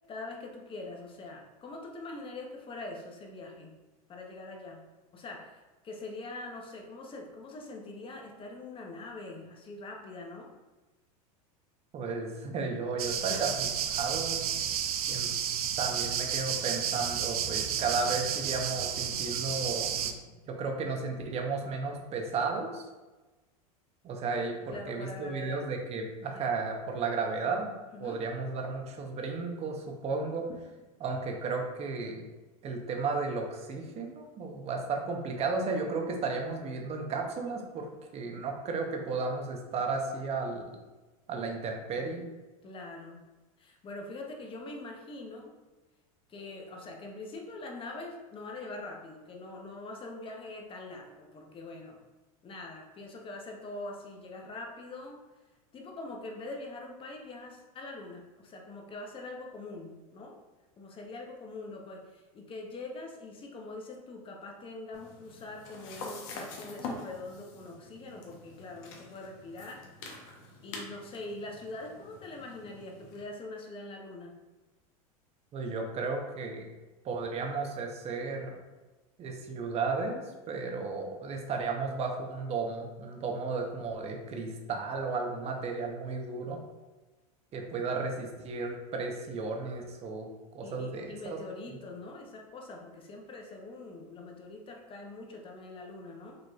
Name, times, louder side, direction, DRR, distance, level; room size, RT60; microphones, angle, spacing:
voice 1, 0.1-3.7 4.1-10.5 24.7-25.7 26.3-26.4 27.9-28.2 42.6-43.2 43.6-45.6 46.3-52.0 52.4-55.2 55.7-60.4 60.8-69.8 70.6-74.4 90.6-96.4, left 2 dB, 30° left, 1 dB, 0.8 m, -43 dB
voice 2, 11.9-14.5 15.1-15.4 15.8-20.1 20.6-22.9 24.0-27.7 28.0-30.4 31.0-32.2 32.6-40.8 41.3-42.2 75.5-76.7 77.0-78.6 79.2-86.6 87.5-91.4, right 4 dB, 35° right, 3 dB, 0.7 m, -34 dB
sound 1, 13.0-20.1, right 9 dB, 85° right, 0.4 m, -32 dB
sound 2, 64.9-73.2, left 3 dB, 60° left, 0.9 m, -45 dB
5.1 x 2.9 x 2.4 m, 1.2 s
hypercardioid pair, 105°, 18 cm